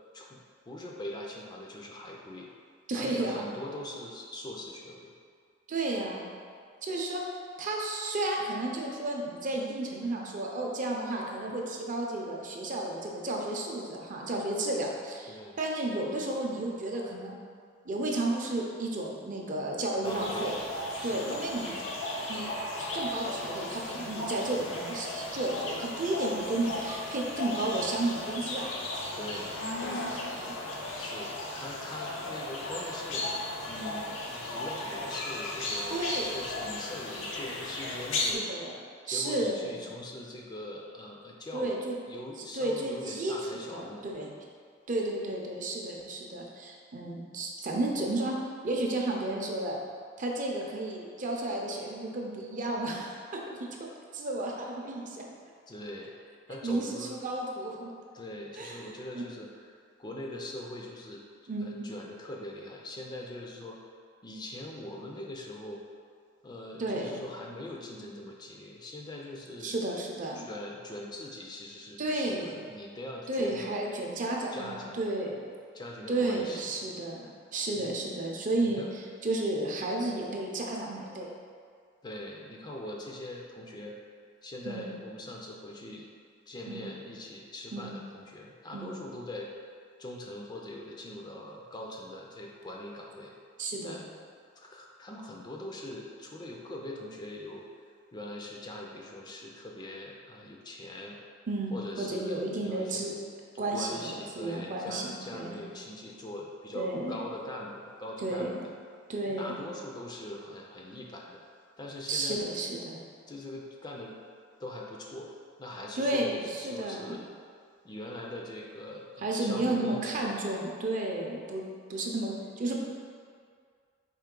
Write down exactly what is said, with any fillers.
不是北大清华的就是海归，对呀，很多都是硕士学位。对呀，就是说，他虽然可能就是说你在一定程度上说，哦，这样的话可能会提高这个学校的这个教学素质哈，教学质量，但是有的时候你又觉得可能也未尝不是一种那个教育浪费，对，因为你你这么高的学历，他可能你在这里面做的，他不一定能给你配这么高的商品工资啊。对，他是他他那个关键是，嗯，主要还是这个以上研究这些研究，结果去从事这个呃教育，有对最基础的，对对对对对，是的，是的，嗯，反正只能说，也许就像别人说的，他这个可以教出来的学生更不一样嘛，你就自我安慰一下。对，那总是出高徒。对，就是我觉得就是国内的社会就是呃卷的特别厉害。现在就是说，以前我们那个时候，呃，就是说还没有竞争这么激烈。现在就是是的，是的，卷卷自己其实是对，你都要对，还卷家长，家长对，家庭对，是的，是的，是的，所以就是孩子也累，家长也累。对，你看我这些同学，现在我们上次回去见面一起吃饭的同学，大多数都在中层或者有的进入到高层的这个管理岗位。是的。他们很多都是，除了有个别同学有原来是家里，比如说是特别啊、呃、有钱，嗯，或者是有一定的关系，对，家家里面有亲戚做比较高的干部、高级干部的，对，大多数都是很很一般的。但是现在是的，这这个干的都还不错，那还是说是的，原来的这个还是没有那么看重，对，不不是那么就是。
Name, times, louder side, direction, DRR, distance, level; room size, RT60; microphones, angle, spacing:
voice 1, 0.1-2.5 2.9-5.1 15.3-15.6 20.0-20.5 21.0-21.4 29.2-30.1 30.9-33.3 33.7-38.6 39.1-44.1 55.7-56.1 56.5-57.2 58.1-59.7 60.0-61.2 61.6-63.8 64.2-65.8 66.4-69.8 70.4-73.8 74.5-75.0 75.7-76.8 77.7-77.9 78.7-78.9 82.0-84.0 84.4-86.1 86.5-89.5 90.0-93.3 93.8-94.0 94.6-97.6 98.1-101.2 101.7-103.1 103.7-108.7 109.4-111.4 111.8-112.4 113.3-114.2 114.6-115.3 115.6-117.2 117.8-120.3, left 1 dB, 20° left, -1 dB, 0.4 m, -42 dB
voice 2, 2.9-3.4 5.7-6.3 6.8-7.2 7.6-17.4 17.8-20.6 21.0-21.8 22.3-22.5 22.9-28.7 30.3-30.6 35.9-36.4 38.2-38.8 39.1-39.8 41.5-42.0 42.4-44.3 44.9-48.4 48.6-49.8 50.2-53.9 54.1-55.2 56.6-57.9 58.6-58.8 59.1-59.2 61.5-61.9 66.8-67.2 69.6-70.5 72.0-72.6 73.3-75.5 76.1-81.3 84.6-85.0 86.7-86.9 87.7-87.9 88.7-88.9 93.6-94.0 101.5-103.1 103.6-105.6 106.7-107.1 108.2-108.6 109.1-109.6 112.1-113.0 116.0-117.1 119.2-121.6 121.9-122.9, right 2 dB, 45° right, -1 dB, 0.6 m, -32 dB
sound 1, 20.0-38.3, left 2 dB, 80° left, 0.7 m, -35 dB
4.5 x 3.1 x 3.7 m, 2.1 s
head